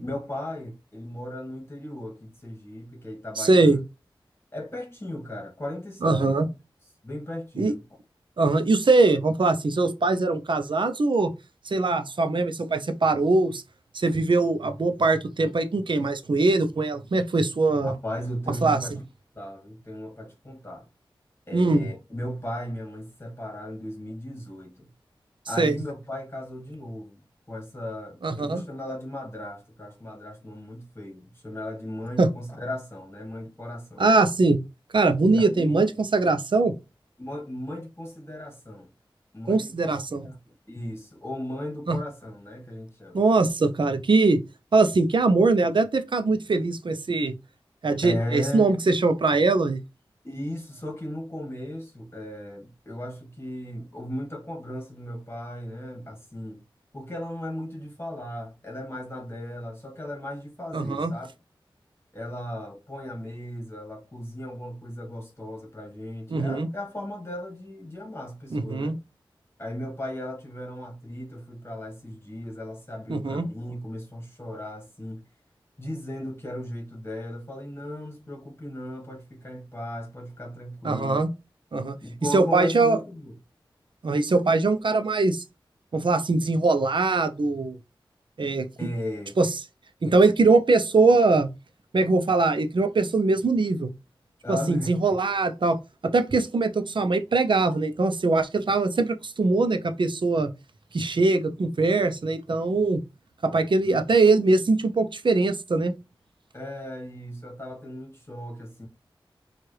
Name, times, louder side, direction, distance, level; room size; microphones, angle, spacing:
voice 1, 0.0-3.8 4.5-6.4 7.0-7.8 17.8-18.9 19.3-20.9 21.5-24.9 25.5-27.2 27.5-34.0 35.2-35.8 37.2-38.9 39.3-40.0 40.2-43.2 48.0-48.7 50.2-56.6 56.9-61.3 62.1-69.0 69.6-75.2 75.8-81.3 82.0-83.3 88.8-89.4 94.4-95.1 106.5-108.9, left 1 dB, 30° left, 1.6 m, -36 dB
voice 2, 3.4-3.8 6.0-6.5 7.6-7.7 8.4-11.3 11.6-13.6 13.9-17.9 18.6-18.8 21.5-21.8 25.6-25.7 28.2-28.6 32.2-32.3 34.0-34.6 34.9-36.7 39.5-40.3 41.9-42.0 43.1-44.4 44.7-47.4 47.8-49.8 60.7-61.1 66.3-66.7 68.5-69.0 73.1-73.5 80.8-81.3 81.7-82.0 82.3-83.0 84.0-85.4 85.9-87.8 88.4-88.7 89.4-89.5 90.0-91.5 91.9-93.9 94.5-95.8 96.1-100.5 100.9-103.0 103.4-105.9, right 3 dB, 65° right, 0.6 m, -22 dB
4.6 x 2.5 x 3.2 m
cardioid pair, 45°, 9 cm